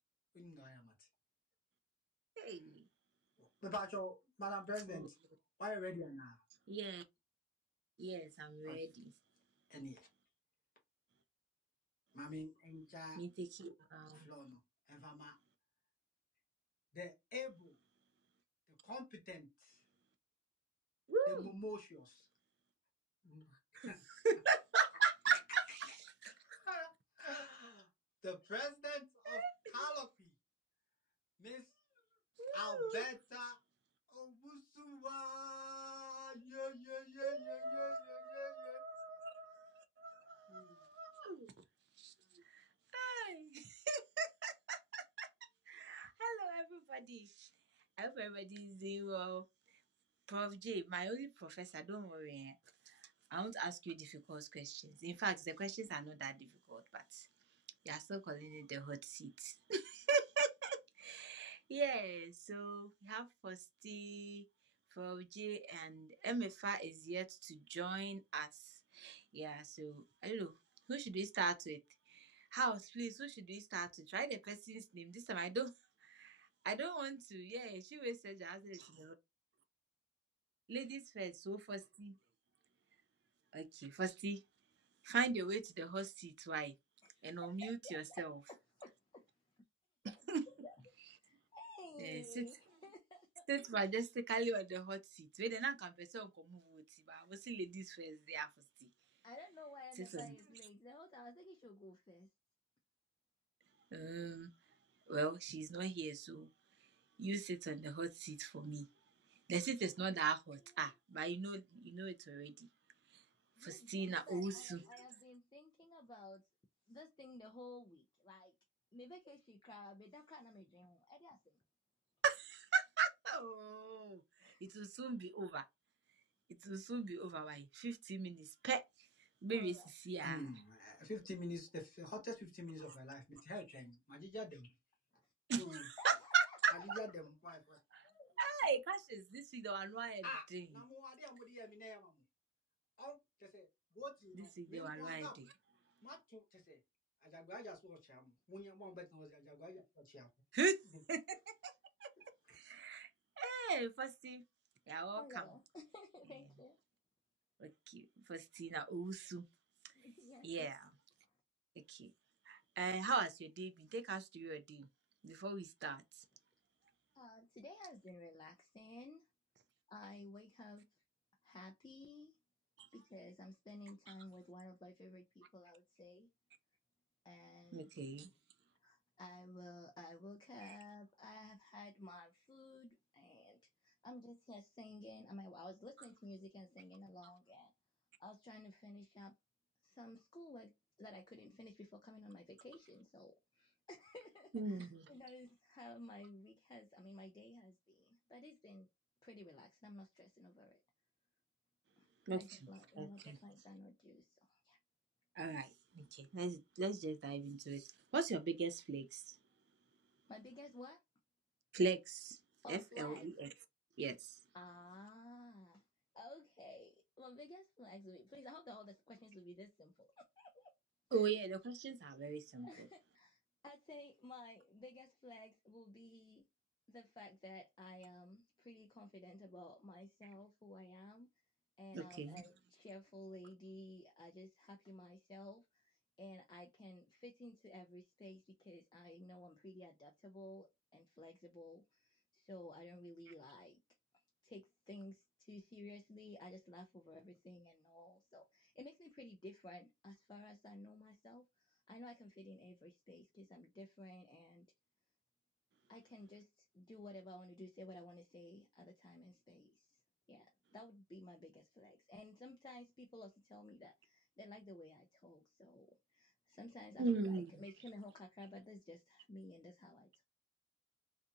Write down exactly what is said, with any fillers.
Hey. But Madam President, are you ready now? Yeah. Yes, I'm ready. Any. Mami enja. Me take it. Floor no. Evama. The able, the competent, Woo. The momentous. The president of Kalofi, Miss Alberta Owusuwa. Yeah, yeah, yeah, yeah, yeah, yeah, yeah. Hi. Hello, everybody. I hope everybody is doing well. Prof J, my only professor, don't worry. I won't ask you difficult questions. In fact, the questions are not that difficult, but you are still calling it the hot seat. Yeah, so we have Fosti, Prof J, and M F A is yet to join us. Yeah, so I don't know. Who should we start with? House, please, who should we start with? Try the person's name. This time I don't I don't want to. Yeah, she will say just ladies first. So Fosti. Okay, Fosti. Find your way to the hot seat, why? And unmute yourself. Yeah, sit, sit majestically on the hot seat. Wait, then I can person come move, but I will see ladies first there first. I don't know why the first is late. The whole time I think you should go first. Um, well, she's not here, so you sit on the hot seat for me. The seat is not that hot, ah, but you know, you know it already. Faustina also. I, I have been thinking about this thing the whole week, like maybe she cry, but that can't make me. I just think. Oh, it will soon be over. It will soon be over by fifty minutes. Pet, baby, see ya. Fifty minutes, the hottest fifty minutes of my life. Mister Hertrain, Majija them. Majija them. Why? Hey, Cassius, this week the one why everything. No more. I didn't put it in my name. Oh, just say what you. This week the one why everything. What to say? I just watch him. When you want better, I just watch him. Hey, Fosti, you're welcome. Thank you. Okay, Faustina also. Yeah. Okay. Uh, how has your day been? Take us through your day before we start. Uh, today has been relaxing. I wake up happy because I'm spending time with one of my favorite people, I would say. And okay. I will. I woke up. I have had my food, and I'm just here singing. I mean, I was listening to music and singing along, and I was trying to finish up some schoolwork that I couldn't finish before coming on my vacation. So mm-hmm. That is how my week has. I mean, my day has been, but it's been pretty relaxed. I'm not stressing over it. Okay. My okay. Clients are not due, so. All right, okay. Let's let's just dive into it. What's your biggest flex? My biggest what? Flex. Oh, F L E X. Yes. Ah, okay. My biggest flex will be, please, I hope that all the questions will be this simple. Oh yeah, the questions are very simple. I'd say my biggest flex will be the fact that I am pretty confident about myself, who I am. And okay. I'm a cheerful lady. I just happy myself, and I can fit into every space because I know I'm pretty adaptable and flexible. So I don't really like take things too seriously. I just laugh over everything and all. So it makes me pretty different as far as I know myself. I know I can fit in every space because I'm different, and I can just do whatever I want to do, say what I want to say at the time and space. Yeah, that would be my biggest flex. And sometimes people also tell me that they like the way I talk. So sometimes I feel mm. like making a whole kakra, but that's just me and that's how I talk.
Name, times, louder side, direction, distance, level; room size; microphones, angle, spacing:
voice 1, 0.3-1.1 3.4-5.2 5.6-6.4 8.6-8.9 9.7-10.1 12.1-13.2 14.1-14.6 14.9-15.4 16.9-17.7 18.8-19.8 21.3-22.3 23.2-23.6 23.8-23.9 25.9-26.0 26.2-27.9 28.2-29.4 29.7-30.3 31.4-31.7 32.5-33.6 34.1-38.8 40.5-40.8 130.2-134.7 135.6-135.9 136.7-137.8 140.2-142.2 143.0-143.7 143.9-145.4 146.0-146.8 147.2-150.3 152.5-152.6, left 1 dB, 45° left, 0.9 m, -48 dB
voice 2, 2.4-2.8 4.9-5.0 6.7-7.0 8.0-9.1 13.2-14.3 21.1-21.5 23.7-23.9 24.2-25.9 26.2-26.3 29.3-29.5 32.4-33.0 37.2-41.5 42.0-42.6 42.9-45.3 45.7-47.5 48.0-49.4 50.3-52.5 52.9-53.0 53.3-57.3 57.9-63.6 63.8-64.4 65.0-70.5 70.9-71.8 72.1-75.7 76.1-76.4 76.6-78.8 80.7-82.1 83.5-84.4 85.0-86.7 87.2-88.3 90.3-90.4 92.0-92.4 93.5-96.8 97.1-98.5 100.1-100.2 103.9-104.5 105.1-106.5 107.2-108.9 109.5-112.7 113.6-114.8 122.2-125.6 126.6-128.8 129.4-129.8 130.1-130.4 135.5-136.7 138.4-140.2 140.5-140.7 144.6-145.5 150.5-150.8 151.1-151.4 151.6-151.7 152.0-152.1 152.5-153.1 153.4-154.4 154.9-155.2 157.6-159.4 160.4-160.9 161.9-162.1 162.5-164.9 165.2-166.0 172.8-172.9 177.7-178.3 194.5-195.0 202.3-202.6 203.0-203.4 205.4-209.4 211.7-212.4 212.7-213.5 214.0-214.4 221.1-222.7 231.9-232.4 267.0-267.5, right 4 dB, 60° right, 0.3 m, -40 dB
voice 3, 87.0-89.2 90.0-91.0 91.2-93.5 99.2-102.3 113.6-116.4 116.9-118.5 118.9-121.6 124.4-124.7 129.5-129.9 135.2-135.3 136.0-136.8 138.0-138.4 154.9-156.8 160.0-160.7 167.1-169.3 169.9-170.8 171.4-172.4 172.9-176.3 177.2-178.4 178.8-183.6 183.8-187.7 188.2-189.3 189.8-190.7 191.0-198.9 199.2-200.8 202.0-204.8 210.3-211.0 212.6-213.4 214.5-215.8 216.1-220.7 221.1-221.3 222.6-226.5 226.9-231.3 231.8-240.7 240.9-243.8 244.4-254.7 255.9-260.0 260.3-260.5 260.7-270.2, left 1 dB, 25° left, 0.3 m, -55 dB
2.7 x 2.5 x 2.3 m
head